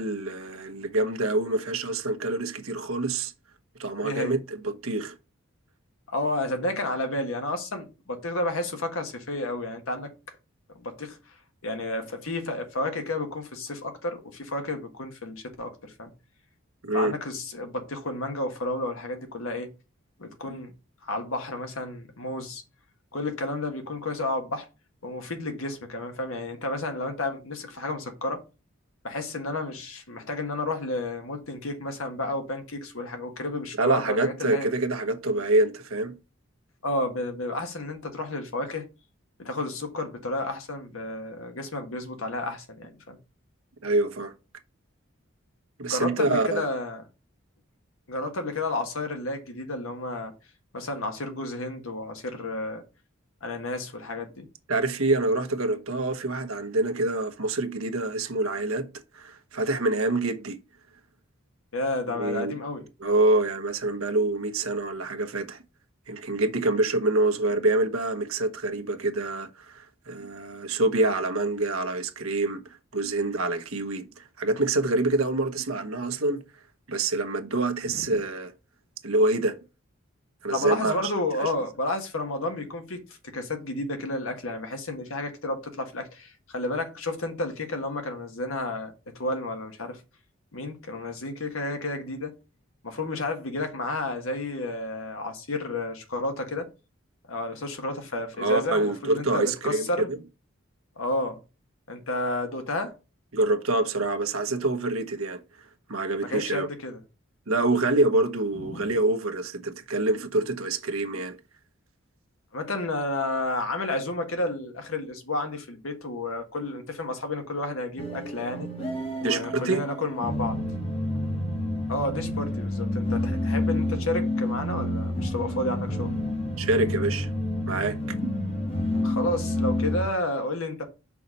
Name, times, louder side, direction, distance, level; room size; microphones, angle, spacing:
voice 1, 0.0-3.3 3.8-5.1 16.8-17.1 33.8-36.2 43.8-44.3 45.8-46.7 54.7-60.6 62.1-62.5 63.0-65.6 66.1-76.4 76.9-78.5 79.0-79.6 80.4-81.1 81.4-81.5 98.4-100.2 103.3-105.4 105.9-106.7 107.5-111.3 119.2-119.8 126.6-127.3 127.7-128.3, right 2 dB, 90° right, 1.0 m, -26 dB
voice 2, 4.0-4.3 6.1-10.1 10.7-11.2 11.6-16.1 16.9-19.7 20.2-20.7 21.0-22.6 23.1-24.6 25.0-28.4 29.0-34.7 36.8-38.9 39.4-43.2 45.9-47.0 48.1-50.3 50.7-52.8 53.4-54.5 61.7-62.9 77.9-78.1 80.5-90.0 90.5-92.3 92.8-96.7 97.2-100.1 101.0-101.4 101.9-102.9 106.2-107.0 108.5-108.9 112.5-118.7 119.2-120.6 121.9-126.1 129.0-130.8, left 2 dB, 85° left, 1.5 m, -31 dB
sound 1, 118.0-130.1, left 1 dB, 25° left, 1.2 m, -29 dB
5.7 x 4.2 x 5.3 m
head